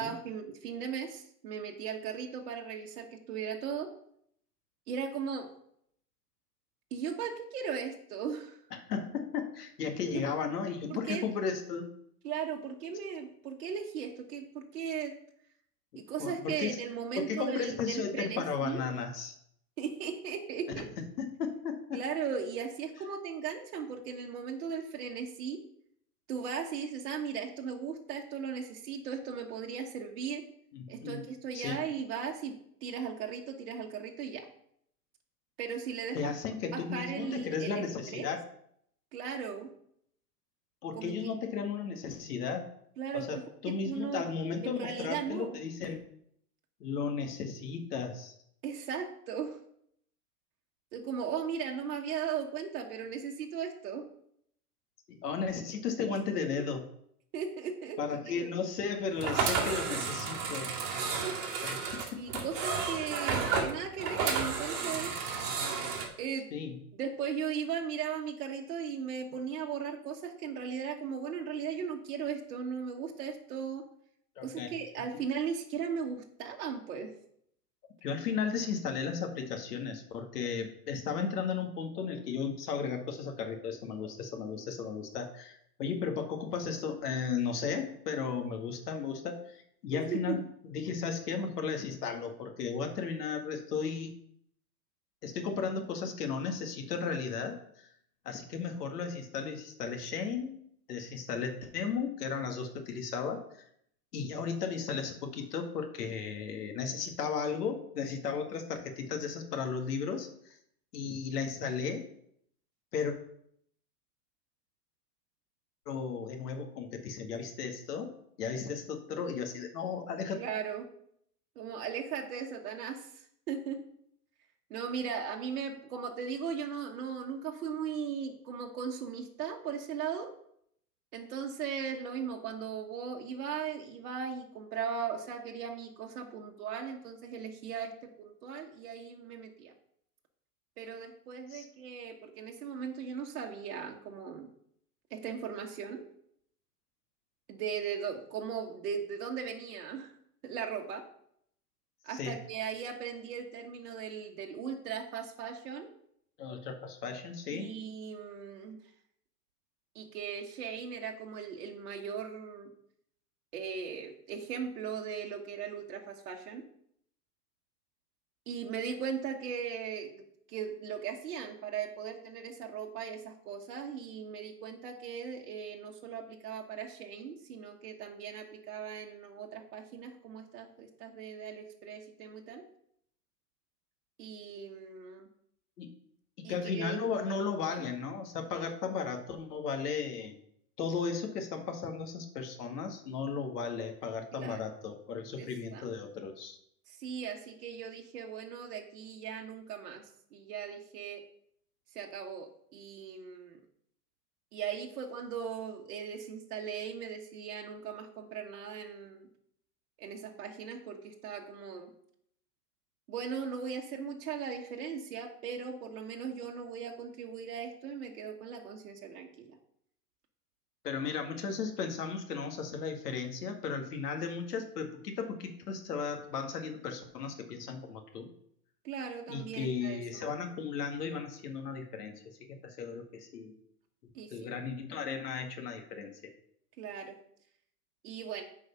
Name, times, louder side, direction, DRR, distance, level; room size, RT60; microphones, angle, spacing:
voice 1, 0.0-3.9 4.9-5.5 6.9-8.6 10.1-10.2 10.9-11.2 12.2-15.1 15.9-18.8 19.8-20.9 21.9-25.6 26.3-30.4 30.9-34.5 35.6-36.3 36.7-37.8 38.1-38.3 39.1-39.7 41.0-41.1 43.0-44.2 44.6-45.6 48.6-49.6 50.9-54.1 56.1-56.2 57.3-58.0 62.2-65.1 66.2-66.5 67.0-73.8 74.4-77.1 89.9-90.4 120.3-120.9 121.6-123.1 123.5-123.8 124.7-130.3 131.1-139.7 140.8-144.5 145.1-146.0 147.5-150.1 150.4-151.0 152.0-155.9 157.5-158.8 159.9-162.7 163.5-166.6 168.5-182.6 184.2-185.3 186.4-187.0 187.7-187.8 194.3-194.6 195.4-195.8 196.9-200.0 200.3-201.2 201.9-203.6 204.5-209.3 210.0-211.9 213.1-219.6 228.8-230.3 234.1-234.5 236.8-237.1 238.0-238.4, right 7 dB, 65° right, 1 dB, 1.3 m, -38 dB
voice 2, 8.7-11.9 16.2-16.8 17.2-19.4 20.8-20.9 21.2-22.0 30.7-31.3 31.5-31.8 36.1-38.4 40.8-42.6 43.1-46.0 46.8-48.3 55.1-56.8 58.0-60.7 61.6-61.9 62.3-62.5 66.5-66.8 74.4-74.7 78.0-94.2 95.2-97.9 98.3-100.6 100.9-103.6 104.1-110.6 110.9-112.0 112.9-113.2 115.9-118.1 118.4-120.4 141.5-141.7 152.1-152.4 156.4-157.8 185.8-185.9 186.5-190.3 190.8-196.6 220.8-228.3 229.3-232.4 232.6-233.5 234.3-236.1, left 6 dB, 75° left, 5 dB, 1.8 m, -35 dB
sound 1, 59.2-66.1, right 5 dB, 40° right, 2.4 m, -32 dB
8.7 x 4.9 x 5.6 m, 0.69 s
hypercardioid pair, 130°, 47 cm